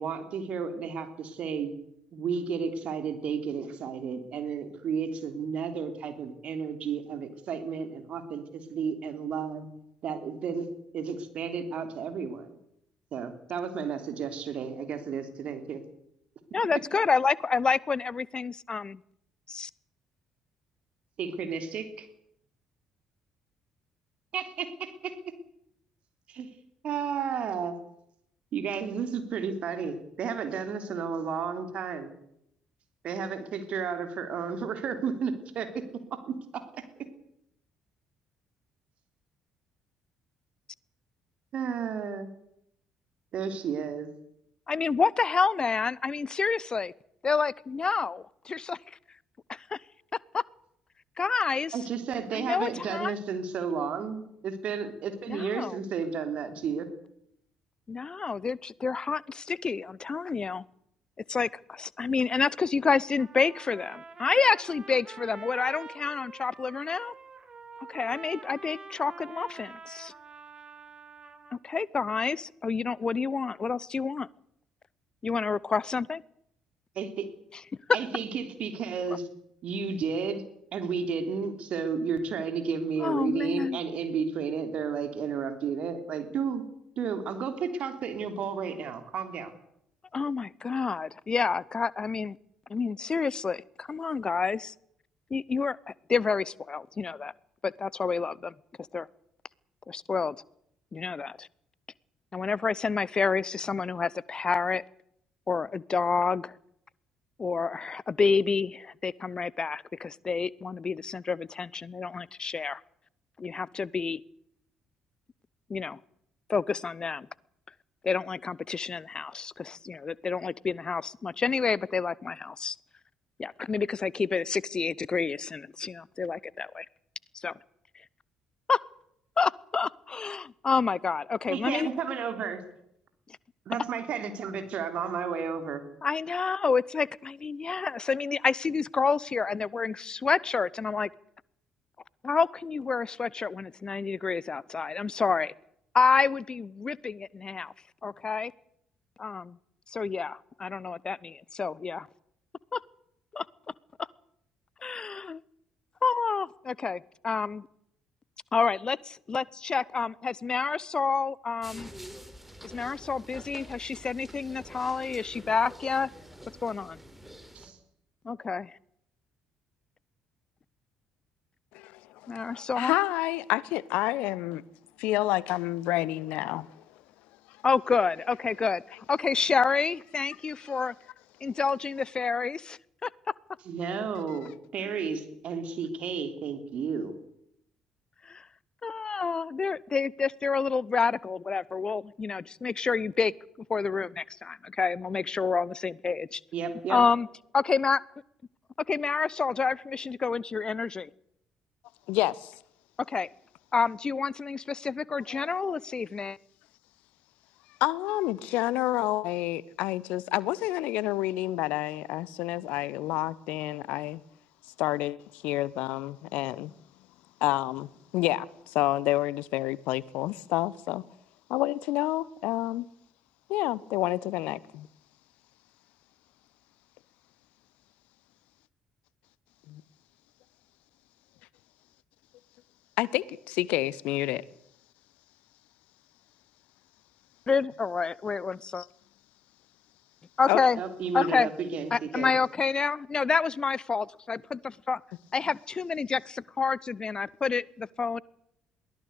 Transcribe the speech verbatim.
want to hear what they have to say, we get excited, they get excited, and then it creates another type of energy of excitement and authenticity and love that then is expanded out to everyone. So that was my message yesterday. I guess it is today too. No, that's good. I like I like when everything's um synchronistic. ah, you guys, this is pretty funny. They haven't done this in a long time. They haven't kicked her out of her own room in a very long time. ah, there she is. I mean, what the hell, man? I mean, seriously. They're like, no. There's like, guys. I just said they haven't done this in so long. It's been it's been no. years since they've done that to you. No, they're they're hot and sticky. I'm telling you. It's like, I mean, and that's because you guys didn't bake for them. I actually baked for them. What, I don't count on chopped liver now? Okay, I made I baked chocolate muffins. Okay, guys. Oh, you don't. What do you want? What else do you want? You want to request something? I think I think it's because you did and we didn't. So you're trying to give me a oh, reading, man. And in between it, they're like interrupting it. Like, do do. I'll go put chocolate in your bowl right now. Calm down. Oh my God. Yeah. God. I mean, I mean, seriously. Come on, guys. You, you are. They're very spoiled. You know that. But that's why we love them, because they're they're spoiled. You know that. And whenever I send my fairies to someone who has a parrot or a dog or a baby, they come right back because they want to be the center of attention. They don't like to share. You have to be, you know, focused on them. They don't like competition in the house because, you know, they don't like to be in the house much anyway, but they like my house. Yeah, maybe because I keep it at sixty-eight degrees and it's, you know, they like it that way. So. Oh my God. Okay. Let me... I'm coming over. That's my kind of temperature. I'm on my way over. I know. It's like, I mean, yes. I mean, I see these girls here and they're wearing sweatshirts and I'm like, how can you wear a sweatshirt when it's ninety degrees outside? I'm sorry. I would be ripping it in half. Okay. Um, so yeah, I don't know what that means. So yeah. oh, okay. Um, all right. Let's, let's check. Um, has Marisol, um, Is Marisol busy? Has she said anything, Natalie? Is she back yet? What's going on? Okay. Marisol? Hi. I can I am feel like I'm ready now. Oh, good. Okay, good. Okay, Sherry, thank you for indulging the fairies. No, fairies, M C K, thank you. Oh, they're they they're a little radical, whatever. We'll, you know, just make sure you bake before the room next time, okay? And we'll make sure we're on the same page. Yep. yep. Um. Okay, Mar. Okay, Marisol, do I have permission to go into your energy? Yes. Okay. Um. Do you want something specific or general this evening? Um, general. I I just I wasn't gonna get a reading, but I as soon as I logged in, I started to hear them and um. Yeah, so they were just very playful and stuff. So I wanted to know, um, yeah, they wanted to connect. I think C K is muted. All right, wait one second. Okay, oh, you okay. Up again, I, am I okay now? No, that was my fault because I put the phone. I have too many decks of cards with me, and I put it the phone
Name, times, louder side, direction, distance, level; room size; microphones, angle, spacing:
voice 1, 0.0-1.7 2.1-9.7 10.0-10.7 10.9-12.5 13.1-15.8 21.2-22.1 24.3-25.1 26.3-26.5 26.8-27.8 28.5-32.1 33.0-35.8 36.1-36.6 41.5-42.3 43.3-44.1 51.7-56.9 77.0-77.3 77.9-79.3 79.6-80.4 80.7-86.6 87.0-89.5 131.5-132.6 133.7-135.8 183.7-187.1 196.5-197.0 240.8-242.3, right 6 dB, 55° right, 3.4 m, -32 dB
voice 2, 16.5-19.0 19.5-19.7 44.7-46.9 47.2-48.8 49.5-49.8 50.3-50.4 51.2-51.8 52.3-53.1 55.3-55.8 57.9-60.6 61.3-67.1 67.9-70.1 71.5-74.3 75.2-76.2 83.0-83.8 90.1-92.4 92.7-94.7 95.3-97.3 97.6-98.5 98.9-99.1 99.9-100.4 100.9-101.5 102.3-104.8 105.5-106.5 107.4-112.8 113.4-114.2 115.7-116.0 116.5-117.3 118.0-122.8 123.4-126.9 127.3-127.5 128.7-128.8 129.4-131.9 136.0-141.1 142.2-145.5 145.9-147.7 148.0-148.5 149.2-149.6 149.9-152.1 152.7-152.8 153.3-153.5 154.8-155.4 156.0-157.7 158.5-161.9 162.6-166.1 166.6-166.9 168.3-168.7 172.3-172.9 177.6-178.8 179.1-180.9 181.4-183.3 184.8-184.9 188.3-188.5 188.8-193.3 193.7-196.4 196.9-197.3 197.5-198.0 198.9-201.1 203.1-203.3 203.7-206.4 237.5-238.8 240.4-240.8 241.1-241.5 241.9-245.0 245.3-248.2, left 5 dB, 35° left, 0.8 m, -28 dB
Trumpet, 63.2-71.6, right 4 dB, 35° right, 3.1 m, -47 dB
sound 1, 161.6-167.7, equal, 5° right, 4.2 m, -47 dB
voice 3, 171.7-174.6 175.0-176.7 202.1-202.5 205.3-205.8 207.8-214.2 214.8-216.7 217.4-221.0 221.5-222.9 223.5-224.9 229.7-229.8 233.0-234.4 238.8-238.9 240.5-240.6, left 16 dB, 65° left, 0.8 m, -29 dB
22.5 x 17.0 x 8.2 m
figure-of-eight pair, 45°, 3 cm